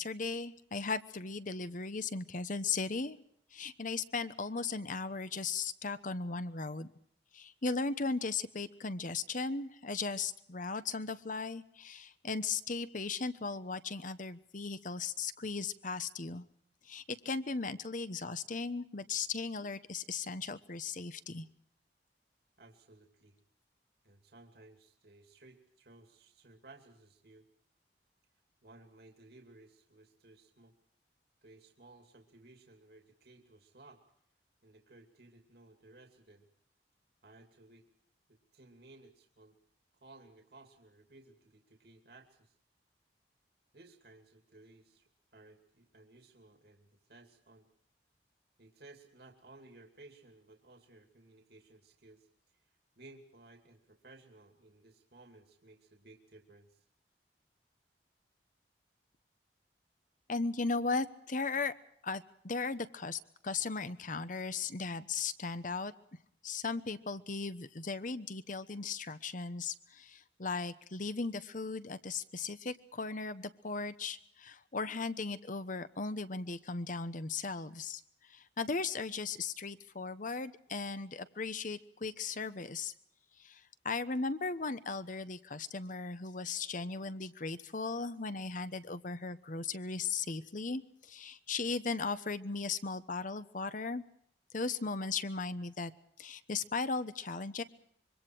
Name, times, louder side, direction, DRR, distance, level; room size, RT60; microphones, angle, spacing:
voice 1, 0.0-3.2 3.5-6.9 7.3-16.4 16.9-21.5 60.3-61.7 62.0-65.9 66.4-78.0 78.3-82.9 83.4-94.0 94.5-95.9 96.2-97.6, left 4 dB, 50° left, 13 dB, 1.1 m, -37 dB
voice 2, 22.6-23.4 24.0-27.4 28.6-30.7 31.4-34.0 34.6-36.5 37.2-37.9 38.3-39.6 40.0-42.5 43.7-45.0 45.3-47.7 48.6-52.3 52.5-56.8, right 2 dB, 65° right, 4 dB, 2.7 m, -58 dB
26.0 x 23.5 x 4.6 m, 0.69 s
head